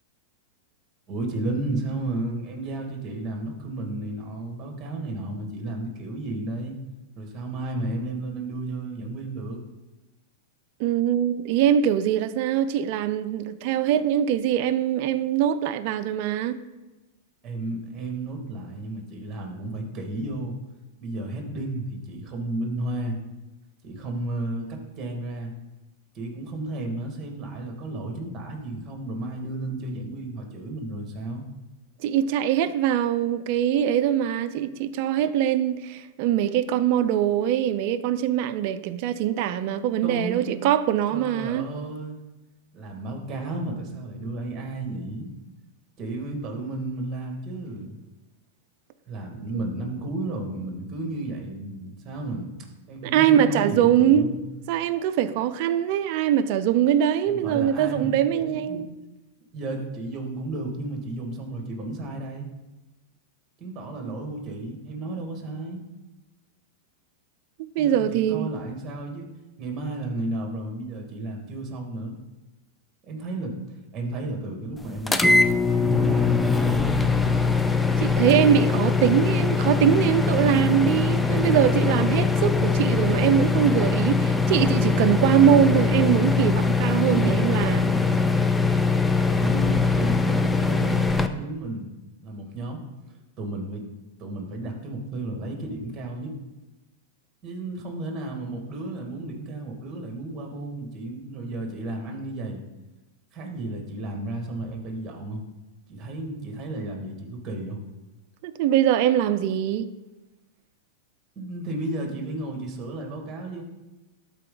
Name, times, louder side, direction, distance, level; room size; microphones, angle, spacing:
voice 1, 1.1-6.8 7.2-9.6 17.4-20.5 21.0-23.2 23.8-25.5 26.1-31.5 40.0-40.6 41.1-42.2 42.7-45.3 46.0-48.0 49.1-54.4 57.3-58.1 58.4-58.9 59.5-62.5 63.6-65.8 67.8-69.3 69.6-72.2 73.1-73.6 73.9-77.4 87.0-87.5 87.9-88.3 89.3-91.9 92.2-92.8 93.4-93.8 94.2-96.3 97.4-102.6 103.3-105.4 105.9-107.8 111.4-113.6, right 2 dB, 30° right, 2.0 m, -33 dB
voice 2, 10.8-16.6 32.0-41.7 53.0-54.3 54.7-58.9 64.0-64.1 67.8-68.5 78.0-87.9 108.4-109.9, right 10 dB, 50° right, 0.5 m, -22 dB
sound 1, 75.1-91.3, left 4 dB, 5° left, 0.4 m, -22 dB
12.5 x 4.2 x 3.9 m
hypercardioid pair, 135°, 0 cm